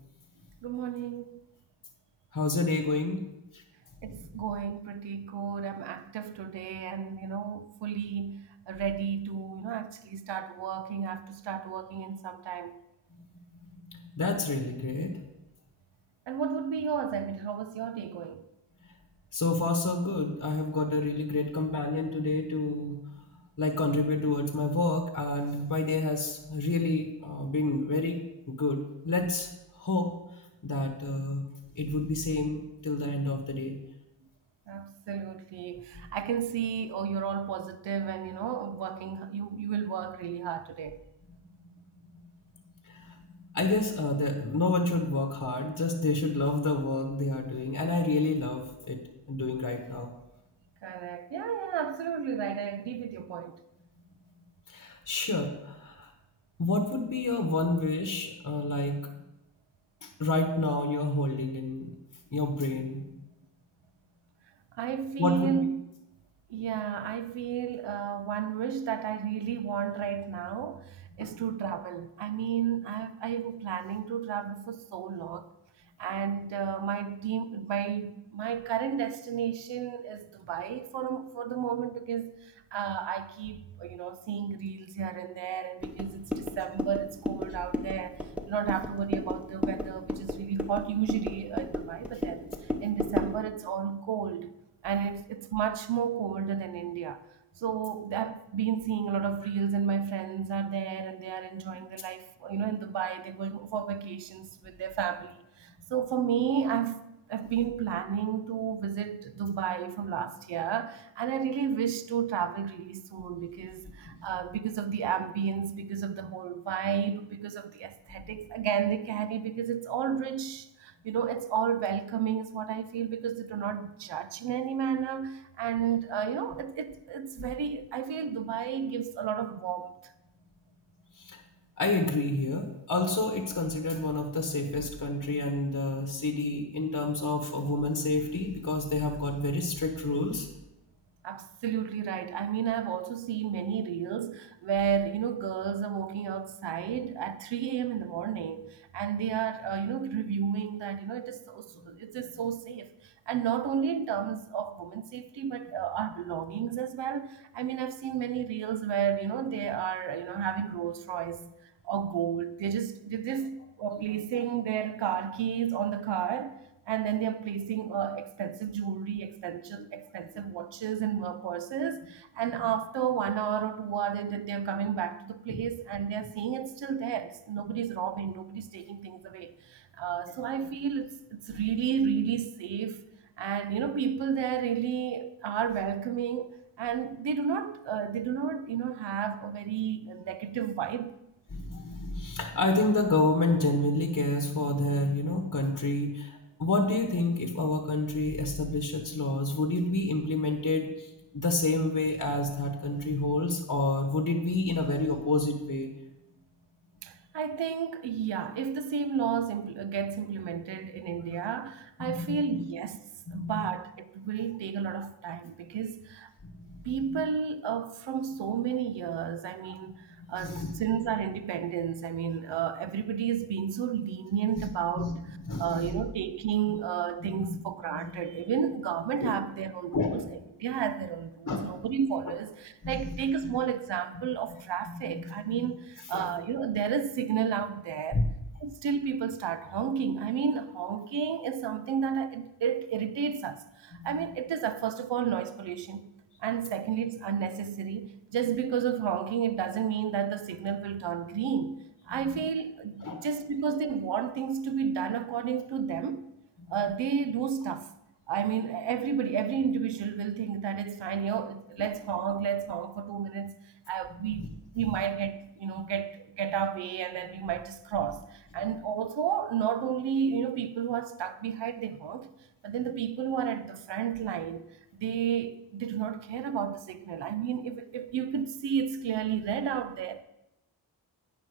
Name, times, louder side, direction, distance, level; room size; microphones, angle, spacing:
voice 1, 0.6-1.4 4.0-12.8 16.3-18.5 34.7-41.0 50.8-53.6 64.8-65.8 66.5-75.5 76.0-88.2 88.5-94.5 94.8-97.2 97.6-107.0 107.3-129.9 141.2-161.4 161.8-166.6 166.9-183.0 183.4-191.2 207.0-213.0 213.3-216.3 216.8-225.2 225.6-230.2 230.6-238.2 238.6-246.1 246.4-251.8 252.1-256.2 256.7-257.9 258.3-263.6 263.9-264.5 264.7-272.3 272.6-280.2, right 8 dB, 60° right, 0.5 m, -32 dB
voice 2, 2.3-3.2 3.5-3.6 4.1-4.3 13.7-15.1 19.3-23.0 23.6-28.2 28.5-29.5 29.8-30.1 30.6-31.4 31.7-33.8 42.9-43.2 43.5-49.0 49.3-50.1 54.7-56.1 56.6-59.0 60.0-61.9 62.3-63.1 65.2-65.5 71.2-71.3 114.0-114.2 131.2-131.4 131.8-140.5 175.5-175.6 181.5-181.6 191.5-205.9 212.0-212.6 213.3-213.7 216.4-216.9 220.4-220.7 224.6-224.7 225.0-225.1 225.4-226.0 227.2-227.6 227.9-228.2 229.2-229.3 229.9-230.2 231.5-231.7 232.9-233.2 234.9-235.3 235.6-235.7 236.1-236.3 238.1-238.3 244.0-244.1 252.1-252.2 253.0-253.2 261.8-261.9 264.3-264.5, left 2 dB, 35° left, 1.1 m, -29 dB
sound 1, 85.8-93.4, left 1 dB, 5° right, 0.9 m, -34 dB
9.5 x 5.6 x 4.8 m
wide cardioid pair, 50°, 49 cm